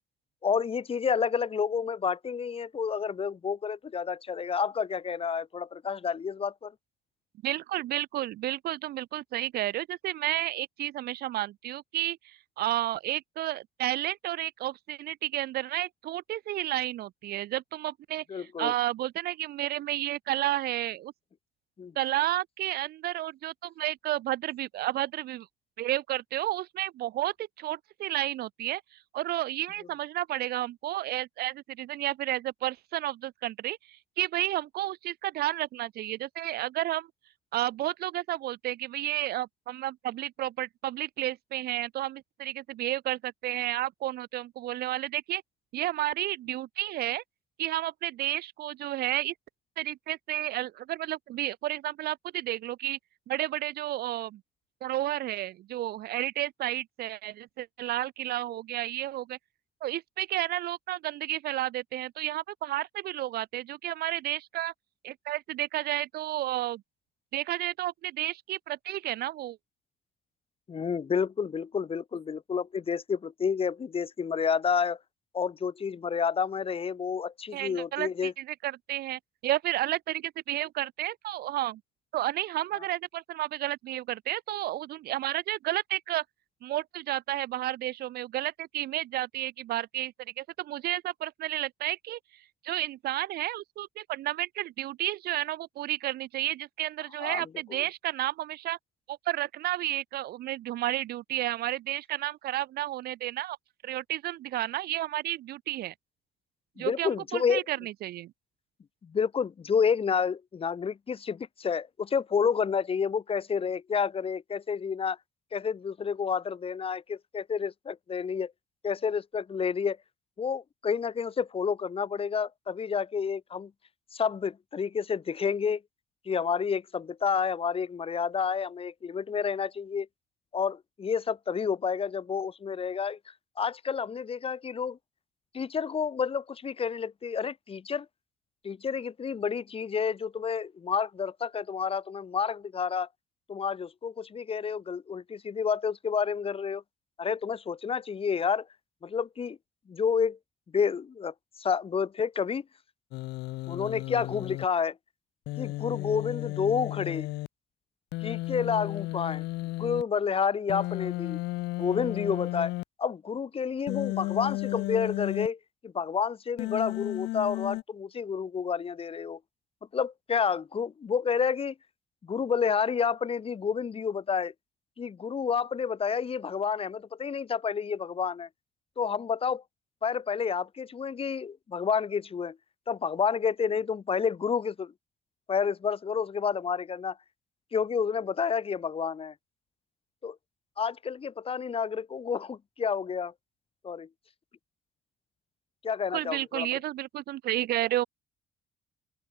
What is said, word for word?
और ये चीज़ें अलग-अलग लोगों में बाँटी गई हैं, तो अगर व वो करें तो ज़्यादा अच्छा रहेगा। आपका क्या कहना है? थोड़ा प्रकाश डालिए इस बात पर। बिल्कुल बिल्कुल बिल्कुल, तुम बिल्कुल सही कह रहे हो। जैसे मैं एक चीज हमेशा मानती हूँ कि आ, एक टैलेंट और एक ऑब्स्टिनिटी के अंदर ना एक छोटी सी ही लाइन होती है। जब तुम अपने बिल्कुल। आ, बोलते हैं ना कि मेरे में ये कला है, उस हुँ, कला के अंदर और जो तुम एक भद्र भी अभद्र भी बिहेव करते हो, उसमें बहुत ही छोटी सी लाइन होती है। और ये हुँ, समझना पड़ेगा हमको एज एज ए सिटीजन या फिर as a person of this country, कि भाई हमको उस चीज का ध्यान रखना चाहिए। जैसे अगर हम अ, बहुत लोग ऐसा बोलते हैं कि भाई ये अ, हम पब्लिक प्रॉपर्टी पब्लिक प्लेस पे हैं तो हम इस तरीके से बिहेव कर सकते हैं, आप कौन होते हो हमको बोलने वाले। देखिए, ये हमारी ड्यूटी है कि हम अपने देश को जो है इस तरीके से अल- अगर मतलब कभी फॉर एग्जांपल आप खुद ही देख लो कि बड़े बड़े जो अ, धरोहर है, जो हेरिटेज साइट्स है, जैसे लाल किला हो गया, ये हो गए, तो इस पे क्या है ना, लोग ना गंदगी फैला देते हैं। तो यहाँ पे बाहर से भी लोग आते हैं जो कि हमारे देश का एक साइड से देखा जाए तो अ, देखा जाए तो अपने देश की प्रतीक है ना वो। हुँ, बिल्कुल, बिल्कुल, बिल्कुल, बिल्कुल, अपने देश के प्रतीक है, अपने देश की मर्यादा है और जो चीज़ मर्यादा में रहे वो अच्छी है, चीज़ होती गलत है। जे चीजें करते हैं या फिर अलग तरीके से बिहेव करते हैं, तो हाँ, तो नहीं, हम अगर हाँ, एज ए पर्सन वहां पे गलत बिहेव करते हैं तो उस- उन- हमारा जो है गलत एक मोटिव जाता है बाहर देशों में, गलत एक इमेज जाती है कि भारतीय इस तरीके से। तो मुझे ऐसा पर्सनली लगता है कि जो इंसान है उसको अपनी फंडामेंटल ड्यूटीज जो है ना वो पूरी करनी चाहिए, जिसके अंदर जो है हाँ, अपने बिल्कुल। देश का नाम हमेशा ऊपर रखना भी एक अ, में- हमारी ड्यूटी है। हमारे देश का नाम खराब ना होने देना, पेट्रियोटिज्म दिखाना, ये हमारी एक ड्यूटी है जो कि बिल्कुल, हमको जो फुलफिल एक करनी चाहिए। बिल्कुल, जो एक ना नागरिक की सिविक्स है, उसे फ़ॉलो करना चाहिए। वो कैसे रहे, क्या करे, कैसे जीना, कैसे दूसरे को आदर देना है, किस कैसे रिस्पेक्ट देनी है, कैसे रिस्पेक्ट लेनी है, वो कहीं न कहीं उसे फ़ॉलो करना पड़ेगा। तभी जाके एक हम सभ्य तरीके से दिखेंगे कि हमारी एक सभ्यता है, हमारी एक मर्यादा है, हमें एक लिमिट में रहना चाहिए और ये सब तभी हो पाएगा जब वो उसमें रहेगा। आजकल हमने देखा कि लोग टीचर को मतलब कुछ भी कहने लगते हैं। अरे! टीचर टीचर एक इतनी बड़ी चीज़ है जो तुम्हें मार्गदर्शक है तुम्हारा, तुम्हें मार्ग दिखा रहा, तुम आज उसको कुछ भी कह रहे हो, गल उल्टी-सीधी बातें उसके बारे में कर रहे हो। अरे तुम्हें सोचना चाहिए यार, मतलब कि जो एक बे अ, सा वो थे कवि, उन्होंने क्या खूब लिखा है कि गुरु गोविंद दोऊ खड़े, कीके लागू पाएँ, गुरु बलिहारी आपने दी, गोविंद दियो बताए। अब गुरु के लिए वो भगवान से कंपेयर कर गए कि भगवान से भी बड़ा गुरु होता है और आज तुम उसी गुरु को गालियाँ दे रहे हो। मतलब क्या गु वो कह रहा है कि गुरु बलिहारी आपने दी, गोविंद दियो बताए, कि गुरु आपने बताया ये भगवान है, हमें तो पता ही नहीं था पहले ये भगवान है। तो हम बताओ पैर पहले आपके छुएँ कि भगवान के छुएँ? तब भगवान कहते नहीं तुम पहले गुरु के सु पैर स्पर्श करो उसके बाद हमारे करना। क्योंकि उसने बताया कि ये भगवान है। तो आजकल के पता नहीं नागरिकों को क्या हो गया? सॉरी, क्या कहना बिल्कुल चाहोगे बिल्कुल, थोड़ा ये पर? तो बिल्कुल तुम सही कह रहे हो।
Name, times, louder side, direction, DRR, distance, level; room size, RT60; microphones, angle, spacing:
voice 1, 0.4-6.7 18.3-18.7 21.8-21.9 70.7-75.0 75.3-78.3 97.2-97.8 106.8-107.6 109.0-115.2 115.5-118.5 118.8-120.0 120.4-123.7 124.1-125.8 126.3-130.1 130.5-135.0 135.5-138.1 138.6-143.1 143.5-146.8 147.2-148.7 149.0-149.6 149.9-150.4 150.7-152.6 153.7-155.0 155.6-157.3 158.2-159.4 159.8-161.4 161.8-162.7 163.0-165.6 165.8-169.4 169.9-171.7 172.2-174.5 175.0-178.5 179.0-179.6 180.0-182.6 182.9-184.9 185.5-187.2 187.7-189.3 190.2-190.4 190.8-193.3 193.8-194.1 195.8-196.7, left 6 dB, 35° left, 2.2 m, -29 dB
voice 2, 7.4-12.2 12.6-21.1 21.9-25.5 25.8-28.8 29.1-33.8 34.2-37.1 37.5-45.4 45.7-47.2 47.6-49.3 49.8-53.0 53.3-54.4 54.8-59.4 59.8-64.7 65.0-66.8 67.3-69.6 77.5-81.8 82.1-86.2 86.6-92.2 92.6-98.8 99.1-103.6 103.8-105.9 106.8-108.3 196.1-198.1, right 14 dB, 70° right, 1.2 m, -31 dB
Human voice, 153.1-154.6 155.5-157.5 158.1-160.0 160.7-162.8 163.9-165.5 166.6-167.8, left 19 dB, 85° left, 1.3 m, -33 dB
open air
cardioid pair, 110°, 17 cm